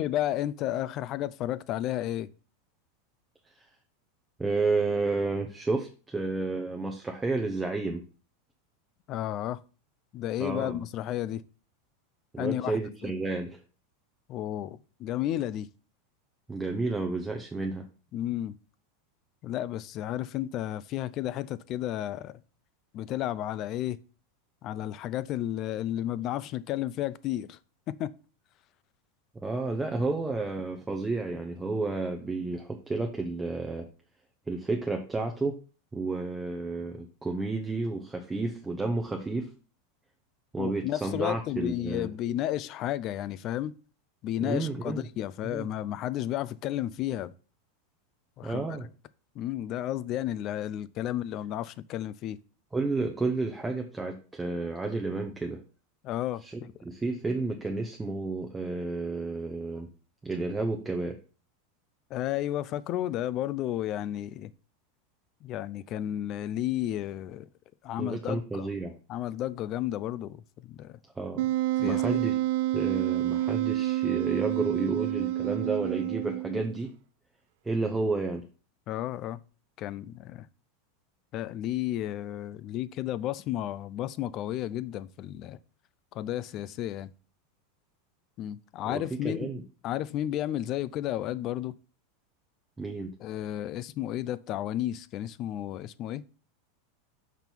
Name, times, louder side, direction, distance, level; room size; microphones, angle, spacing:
voice 1, 0.0-2.3 9.1-9.6 10.1-11.4 12.4-13.1 14.3-15.7 18.1-18.6 19.4-22.4 22.9-24.0 24.6-27.6 27.9-28.1 40.6-43.7 44.2-47.3 48.4-48.6 49.4-52.4 56.0-56.7 62.1-64.5 65.4-67.5 67.8-68.7 69.1-71.0 71.8-72.2 78.9-79.4 79.8-80.5 81.3-85.6 86.1-87.1 88.4-89.5 89.8-91.8 93.2-96.2, left 12 dB, 40° left, 0.4 m, -32 dB
voice 2, 4.4-8.0 10.4-10.8 12.3-13.6 16.5-17.9 29.3-33.9 34.5-35.6 35.9-39.5 40.5-42.1 44.4-45.0 45.4-45.7 48.4-48.9 52.7-55.6 56.4-56.5 56.8-59.9 60.2-61.2 68.0-69.0 71.2-71.4 71.8-72.3 72.7-76.9 77.6-78.4 88.8-89.6 92.8-93.1, right 3 dB, 10° right, 0.7 m, -31 dB
Wind instrument woodwind instrument, 71.4-76.8, right 15 dB, 60° right, 0.3 m, -28 dB
6.1 x 5.3 x 4.5 m
supercardioid pair, 150°, 0 cm